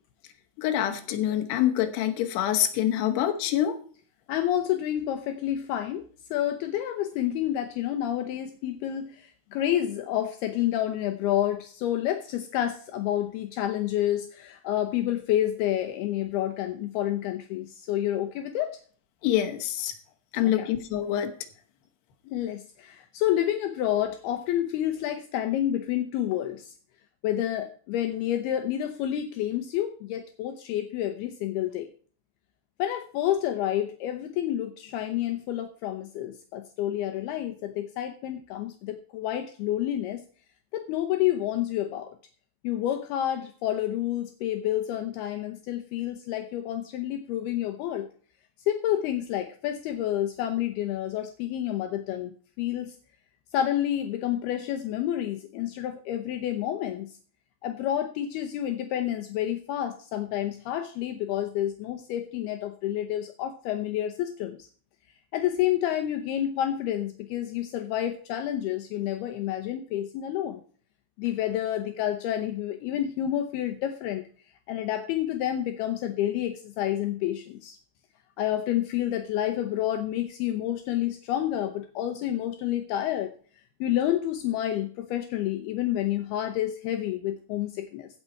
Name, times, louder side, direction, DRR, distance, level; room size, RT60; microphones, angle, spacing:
voice 1, 0.6-3.8 19.2-19.9 20.3-21.3, left 11 dB, 65° left, 6 dB, 3.0 m, -26 dB
voice 2, 4.3-18.8 20.6-20.7 22.3-26.7 27.2-31.9 32.8-40.2 40.7-42.1 42.6-48.1 48.7-52.3 52.6-52.9 53.5-57.1 57.6-64.6 65.3-70.6 71.2-74.2 74.7-77.8 78.4-83.3 83.8-88.1, left 12 dB, 85° left, 5 dB, 2.2 m, -29 dB
16.5 x 5.7 x 4.5 m, 0.43 s
omnidirectional pair, 5.7 m